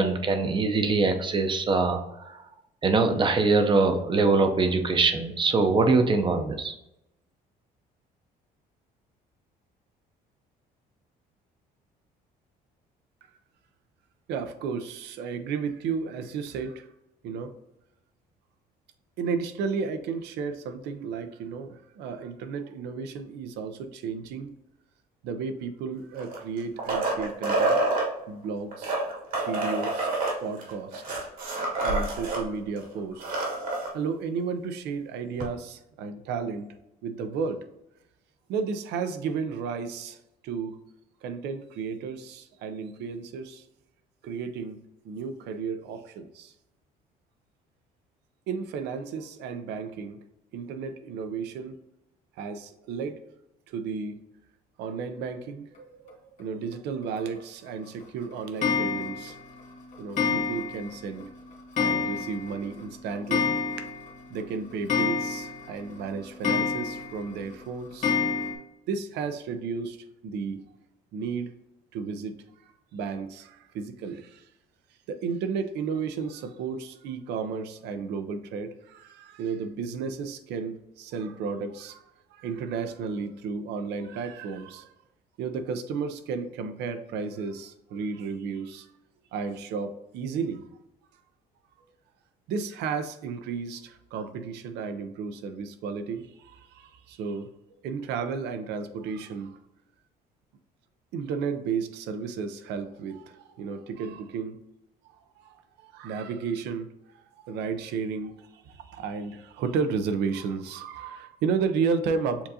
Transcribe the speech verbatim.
and can easily access uh, you know the higher uh, level of education. So what do you think on this? Yeah, of course, I agree with you. As you said, you know, in additionally, I can share something like, you know, uh, internet innovation is also changing the way people uh, create and share content, blogs, videos, podcast, and social media posts allow anyone to share ideas and talent with the world. You know, this has given rise to content creators and influencers creating new career options. In finances and banking, internet innovation has led to the online banking, you know, digital wallets and secure online payments. You know, people can send and receive money instantly. They can pay bills and manage finances from their phones. This has reduced the need to visit banks physically. The internet innovation supports e-commerce and global trade. You know, the businesses can sell products internationally through online platforms. You know, the customers can compare prices, read reviews, and shop easily. This has increased competition and improved service quality. So, in travel and transportation, internet-based services help with, you know, ticket booking, navigation, ride sharing, and hotel reservations. You know, the real time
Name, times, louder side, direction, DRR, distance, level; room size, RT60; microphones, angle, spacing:
voice 1, 0.0-2.4 2.8-6.7, right 3 dB, 30° right, 6 dB, 0.6 m, -23 dB
voice 2, 14.3-16.9 17.2-17.5 19.2-24.5 25.2-27.8 28.3-29.0 29.5-30.1 30.4-31.2 31.8-33.2 33.9-36.7 37.0-37.6 38.5-40.8 41.2-43.7 44.2-44.8 45.0-46.5 48.5-50.2 50.5-51.8 52.4-53.2 53.7-54.2 54.8-59.4 60.0-61.3 61.8-63.5 63.8-63.9 64.3-68.1 68.9-70.0 70.2-70.6 71.1-71.5 71.9-72.4 72.6-74.5 75.1-84.9 85.4-88.9 89.3-90.7 92.5-97.5 97.8-99.6 101.1-104.6 105.0-112.5, right 5 dB, 80° right, 9 dB, 0.6 m, -33 dB
sucking on straw, 26.2-28.1 28.7-32.4 32.8-32.9 33.1-33.9 35.4-35.5, right 2 dB, 55° right, 1.4 m, -27 dB
Clock, 58.6-59.3 60.2-60.9 61.2-61.3 61.8-62.5 62.8-62.9 63.1-64.1 64.4-64.5 64.9-65.7 66.4-67.2 68.0-68.5, left 5 dB, 50° left, 1.3 m, -27 dB
7.0 x 2.5 x 2.7 m, 0.89 s
cardioid pair, 110°, 17 cm